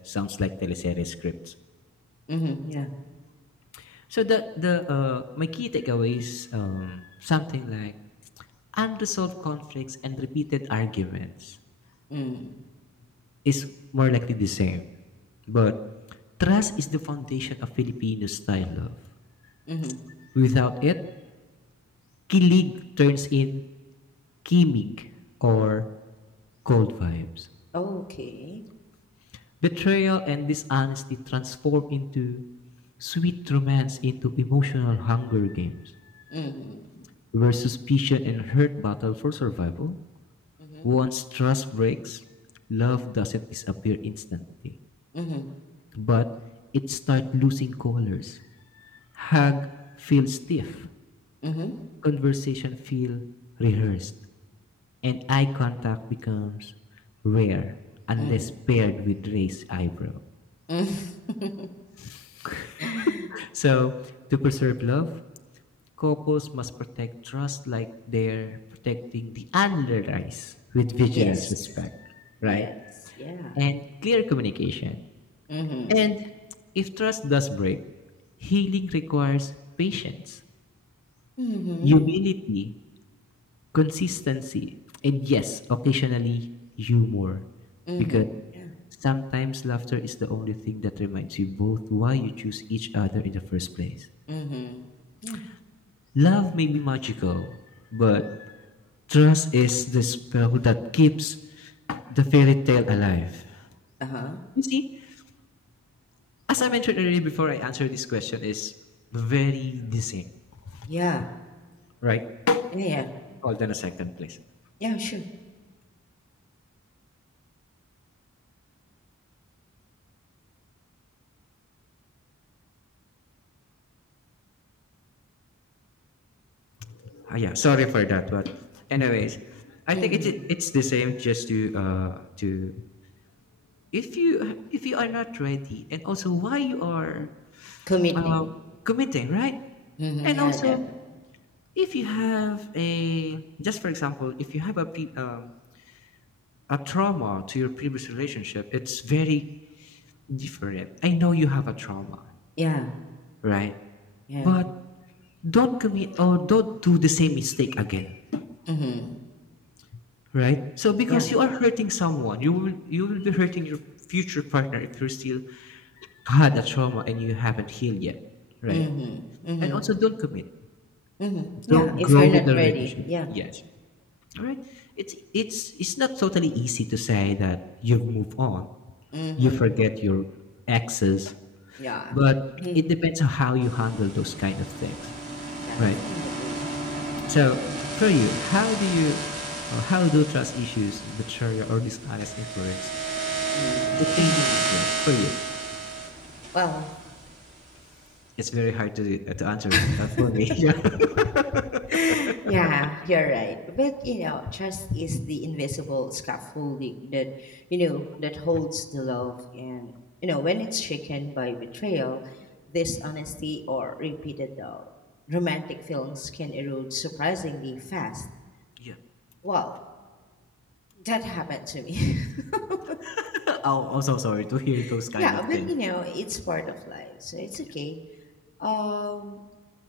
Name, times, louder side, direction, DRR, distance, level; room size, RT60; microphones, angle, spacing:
voice 1, 0.0-1.5 3.7-7.9 8.8-11.6 13.5-13.7 13.9-14.8 15.5-15.7 16.4-18.9 20.3-21.0 22.3-23.6 24.4-25.1 25.4-25.8 26.7-27.5 29.6-32.4 33.0-35.7 37.3-40.0 40.8-42.2 42.7-44.7 45.9-46.3 46.9-48.4 49.1-49.6 50.0-50.9 52.0-53.2 53.6-54.1 55.0-56.7 57.2-57.7 58.1-60.1 62.0-63.1 63.3-63.9 64.3-65.1 66.0-66.7 67.0-68.6 68.8-71.4 71.8-72.1 72.4-73.2 73.6-75.0 75.9-76.2 76.8-77.8 78.4-79.5 79.8-80.4 81.8-82.7 83.7-84.7 85.0-86.5 86.8-87.4 88.0-88.2 89.0-94.1 95.3-95.4 96.1-97.6 97.9-98.5 99.1-103.6 104.6-105.1 106.5-108.7 109.1-110.3 110.7-110.8 112.0-112.2 112.5-112.7 113.4-114.4 127.1-128.6 128.9-132.7 133.9-137.3 137.6-137.9 138.2-138.4 138.9-139.5 140.2-140.8 141.8-145.5 146.7-149.4 149.8-150.0 150.3-152.2 153.4-153.7 154.4-154.6 155.4-158.5 160.3-163.8 164.1-165.8 166.3-168.2 168.6-168.8 169.6-170.4 171.7-172.7 173.3-173.5 174.3-174.6 175.3-177.6 177.8-178.7 179.4-180.3 180.7-181.3 181.7-182.4 182.7-185.1 185.8-186.0 187.3-187.6 188.0-189.2 189.7-193.4 193.9-194.5 194.7-195.3 198.4-201.9 202.3-202.4 218.8-219.0 223.1-225.7, left 4 dB, 80° left, 9 dB, 0.5 m, -24 dB
voice 2, 2.3-2.9 12.1-12.5 19.7-20.0 27.7-28.6 36.3-37.1 40.6-40.9 45.1-45.5 51.4-51.7 58.2-58.5 60.7-61.1 61.4-61.9 62.8-63.3 71.1-71.3 72.4-72.7 73.2-73.6 75.5-76.1 81.4-82.0 87.9-88.3 88.5-88.7 94.3-94.9 95.2-95.4 104.0-104.4 110.9-111.3 112.7-113.1 114.8-115.2 129.9-130.4 137.9-138.5 140.0-140.8 152.6-153.0 154.3-154.7 158.7-159.2 161.1-161.3 168.7-169.8 171.2-173.3 179.1-179.7 181.8-182.2 182.6-182.8 185.7-186.7 193.5-193.9 194.2-194.6 196.5-196.9 199.7-200.1 201.9-209.9 210.2-212.3 212.7-214.8 215.3-218.3 219.4-219.8 221.0-223.0 224.7-228.0 228.6-229.4, left 2 dB, 40° left, 4 dB, 1.2 m, -29 dB
sound 1, 183.6-197.8, right 3 dB, 35° right, 2.6 m, -31 dB
27.5 x 14.0 x 7.4 m, 1.4 s
head